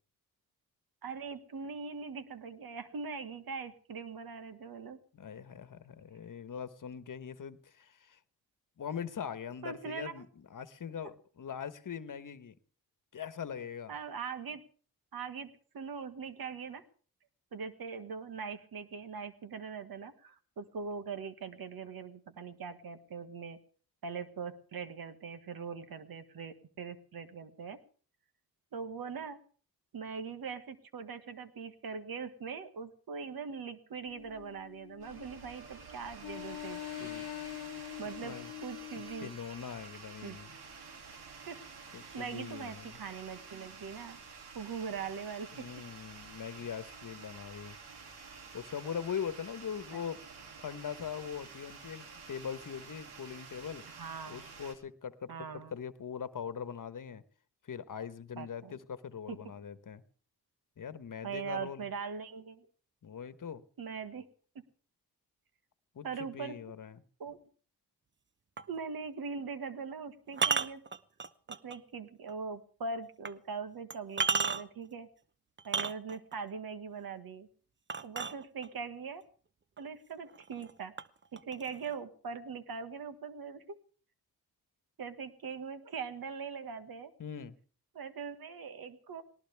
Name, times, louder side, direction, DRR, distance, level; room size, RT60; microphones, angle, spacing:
voice 1, 1.0-5.0 9.6-10.2 13.9-14.6 15.1-16.8 17.5-23.6 24.0-27.8 28.7-29.4 29.9-37.1 38.0-38.4 38.6-39.3 40.2-40.4 41.5-41.6 41.9-44.2 44.5-45.7 49.9-50.0 53.9-54.5 55.3-55.7 58.4-58.8 59.3-59.4 61.2-62.7 63.8-64.3 64.5-64.6 66.0-66.6 67.2-67.5 68.7-70.8 71.5-75.1 75.6-77.5 78.0-79.2 79.8-80.9 81.3-83.8 85.0-87.1 87.9-89.2, right 5 dB, 70° right, 10 dB, 1.7 m, -41 dB
voice 2, 5.1-8.2 8.8-12.6 13.1-13.9 37.0-37.3 38.2-38.5 39.0-40.6 41.9-43.0 45.5-47.8 48.5-50.2 50.6-53.8 54.3-57.2 57.6-60.0 60.8-61.9 63.0-63.6 65.9-67.0 87.2-87.6, left 7 dB, 55° left, 12 dB, 1.3 m, -41 dB
sound 1, 34.1-35.7 36.2-39.3, left 16 dB, 80° left, 0.6 m, -44 dB
sound 2, 35.0-54.7, right 5 dB, 85° right, 2.8 m, -50 dB
sound 3, 68.6-68.7 70.3-71.8 72.3-72.4 73.2-73.3 73.9-74.9 75.6-76.4 77.9-78.8 79.8-79.9 80.3-80.7 81.0-81.9, right 5 dB, 30° right, 0.9 m, -33 dB
20.0 x 18.5 x 3.5 m, 0.43 s
cardioid pair, 60°, 37 cm